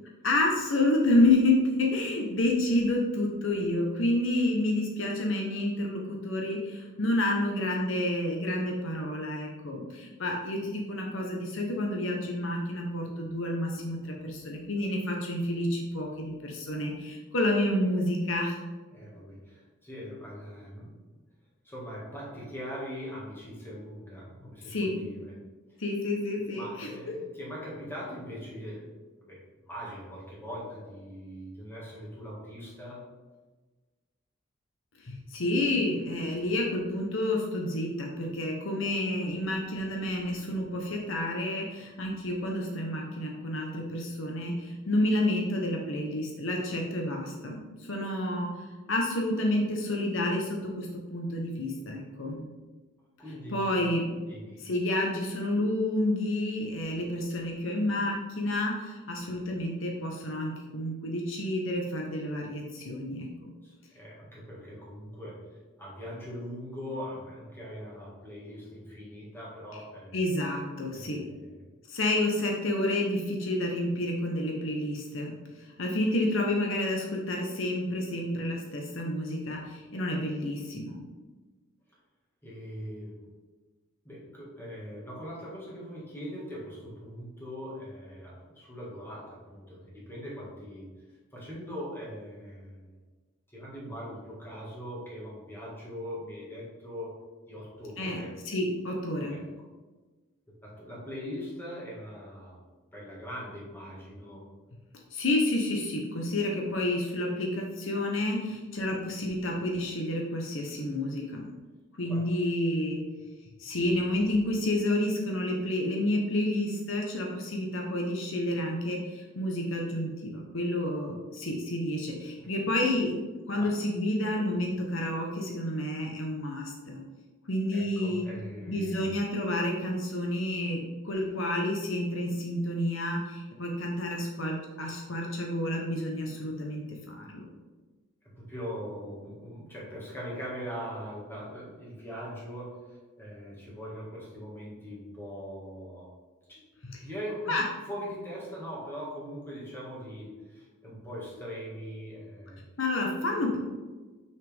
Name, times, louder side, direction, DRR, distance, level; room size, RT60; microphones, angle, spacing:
voice 1, 0.2-18.6 24.7-24.9 25.8-27.2 35.1-48.5 48.9-52.5 53.5-54.1 54.6-63.5 70.1-71.2 71.9-75.4 75.8-81.0 98.0-98.2 98.4-99.4 105.1-111.5 112.0-113.0 113.6-123.2 123.5-127.0 127.5-128.2 128.7-137.5 147.5-147.6 152.8-153.6, left 1 dB, 65° left, 0 dB, 0.9 m, -29 dB
voice 2, 18.9-21.0 21.6-25.4 26.5-33.1 53.2-53.9 54.3-54.7 63.6-70.2 70.9-71.7 82.4-83.3 84.0-90.9 91.3-92.9 93.5-98.4 99.3-99.7 100.6-102.6 102.9-104.5 112.1-112.4 122.4-122.5 123.5-123.8 127.7-129.3 138.2-146.1 146.5-146.6 147.0-152.6, equal, 10° left, -6 dB, 1.8 m, -41 dB
6.2 x 5.6 x 3.5 m, 1.3 s
head